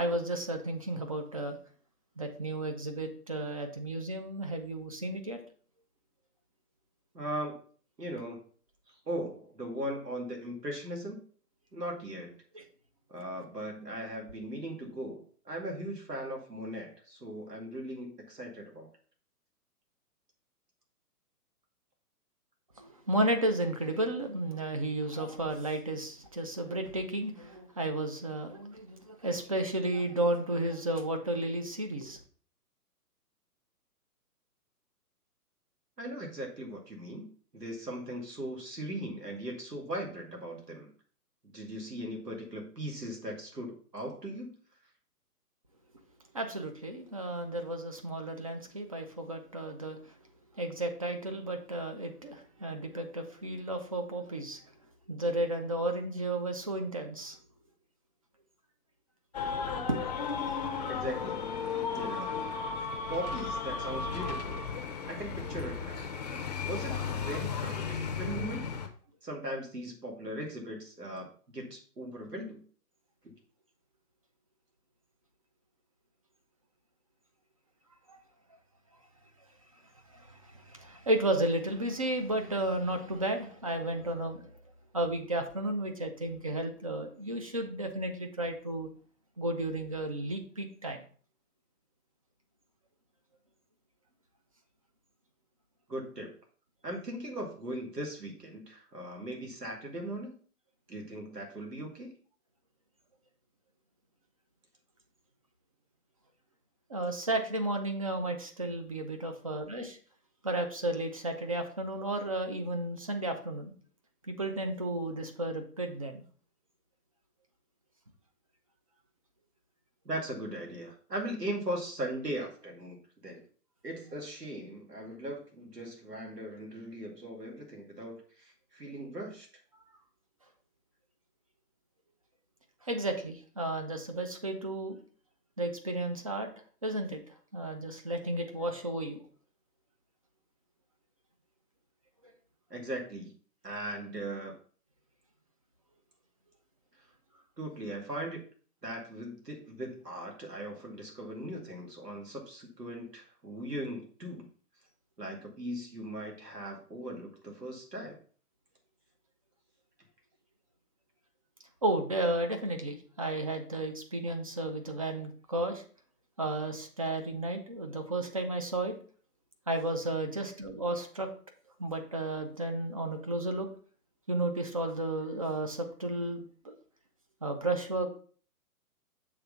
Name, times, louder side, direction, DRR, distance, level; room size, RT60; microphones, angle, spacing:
voice 1, 0.0-1.6 2.2-5.4 12.5-12.6 22.8-32.2 46.3-50.0 50.6-54.6 55.1-57.4 59.9-60.1 78.1-78.2 80.2-84.5 84.9-88.9 89.4-91.0 106.9-110.0 110.4-113.7 114.3-116.2 132.8-135.0 135.6-136.5 136.8-137.2 137.5-139.2 161.8-165.8 166.4-168.9 169.7-171.3 171.8-173.7 174.3-176.7 177.4-178.1, right 1 dB, 25° right, 4 dB, 0.5 m, -33 dB
voice 2, 7.1-7.6 8.0-8.4 8.9-11.2 11.7-12.3 13.1-18.9 36.0-37.3 37.5-40.9 41.4-44.5 60.9-61.4 61.9-62.3 63.1-64.6 65.1-66.1 66.6-68.6 69.2-72.6 73.2-73.3 95.9-96.3 96.8-100.3 100.9-102.2 120.0-123.4 123.8-129.5 142.7-143.3 143.6-144.6 147.6-148.4 148.8-154.5 155.2-158.2, right 1 dB, 85° right, 1 dB, 2.4 m, -39 dB
sound 1, 59.3-68.9, left 5 dB, 25° left, 0.6 m, -35 dB
6.7 x 3.5 x 5.6 m, 0.43 s
figure-of-eight pair, 130°, 47 cm